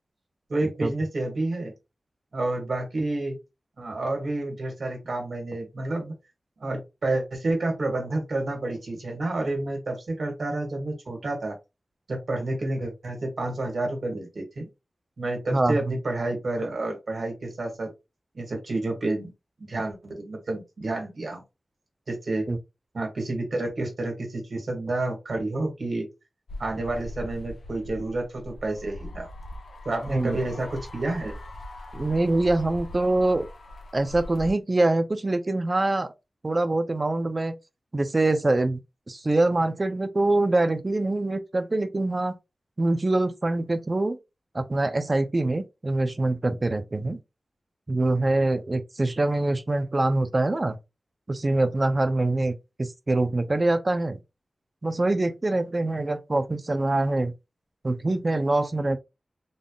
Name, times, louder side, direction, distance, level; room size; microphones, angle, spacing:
voice 1, 0.5-1.7 2.3-3.4 3.8-6.1 6.6-11.5 12.1-14.7 15.2-17.9 18.3-19.3 19.6-21.4 22.1-22.5 22.9-26.1 26.6-29.3 29.9-31.4, right 2 dB, 70° right, 1.7 m, -29 dB
voice 2, 15.5-16.0 22.5-22.6 30.0-30.4 31.9-33.5 33.9-36.1 36.4-37.5 37.9-38.8 39.1-42.3 42.8-44.2 44.5-47.2 47.9-50.8 51.3-54.2 54.8-57.3 57.8-59.0, right 2 dB, 35° right, 0.5 m, -24 dB
sound 1, 26.5-34.5, left 1 dB, 75° left, 0.9 m, -40 dB
3.8 x 3.5 x 2.3 m
wide cardioid pair, 90°, 0 cm